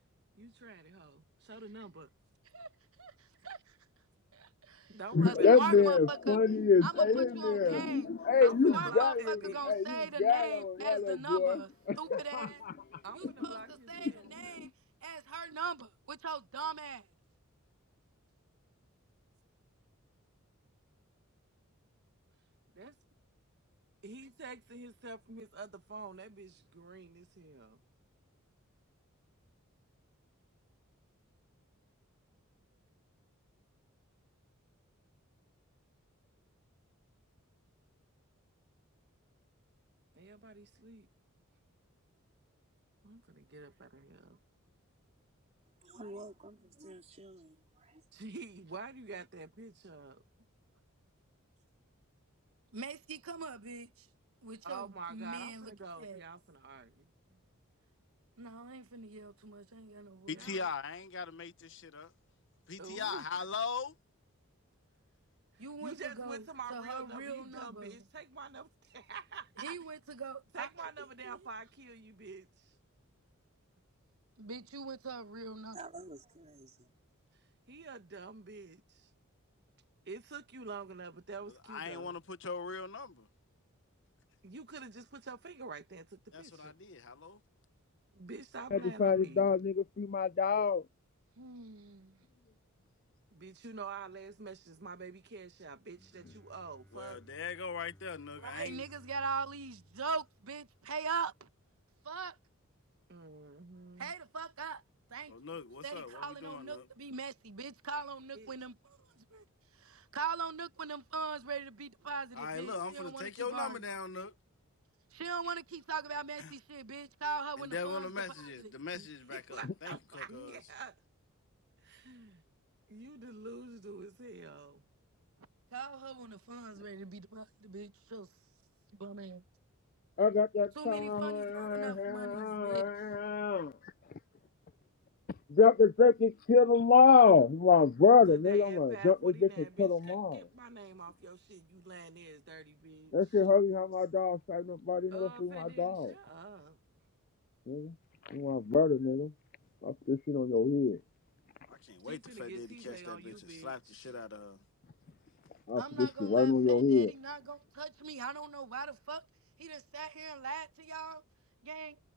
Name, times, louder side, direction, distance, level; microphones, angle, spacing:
voice 1, 0.3-2.1 4.9-5.9 8.4-9.6 12.1-12.2 13.0-14.4 22.7-23.0 24.0-27.8 40.1-41.1 43.0-44.4 48.1-50.2 54.6-57.4 60.3-60.7 62.8-63.3 65.5-69.8 70.5-72.7 77.7-79.1 80.1-82.2 84.4-86.7 88.1-89.5 93.3-97.3 103.1-104.1 108.3-108.5 118.9-121.0 121.8-122.4 122.9-124.8 138.3-143.1 145.1-146.8 152.0-153.7, right 4 dB, 50° right, 1.2 m, -48 dB
voice 2, 3.0-3.8 4.3-5.0 5.2-6.4 6.8-8.1 8.4-11.7 12.0-12.6 13.1-14.7 15.0-17.1 52.7-54.1 54.4-55.7 56.0-56.2 58.4-60.4 65.6-68.0 69.6-70.9 71.2-71.4 74.4-75.8 91.4-92.2 98.4-101.5 102.0-102.4 104.0-104.8 105.1-105.3 105.8-109.4 109.8-113.8 115.1-118.1 118.6-118.7 120.3-120.5 125.7-128.3 128.9-129.4 130.8-132.9 155.8-159.3 159.6-161.2 161.6-162.0, right 5 dB, 75° right, 1.1 m, -41 dB
voice 3, 5.1-11.6 11.9-12.5 14.6-14.7 88.7-90.8 130.2-133.7 135.5-140.5 143.1-146.1 147.7-147.9 148.3-149.3 149.8-151.0 155.7-157.1, left 5 dB, 40° left, 0.4 m, -26 dB
voice 4, 45.8-48.0 75.7-76.9, right 2 dB, 30° right, 3.8 m, -50 dB
voice 5, 60.3-62.1 62.7-63.9 81.7-83.3 86.3-87.4 96.9-98.9 105.3-106.9 112.3-114.3 116.4-116.5 117.6-120.6 151.7-154.6 155.9-156.0, left 5 dB, 55° left, 1.1 m, -41 dB
Bowed string instrument, 95.9-101.2, equal, 10° left, 6.7 m, -61 dB
head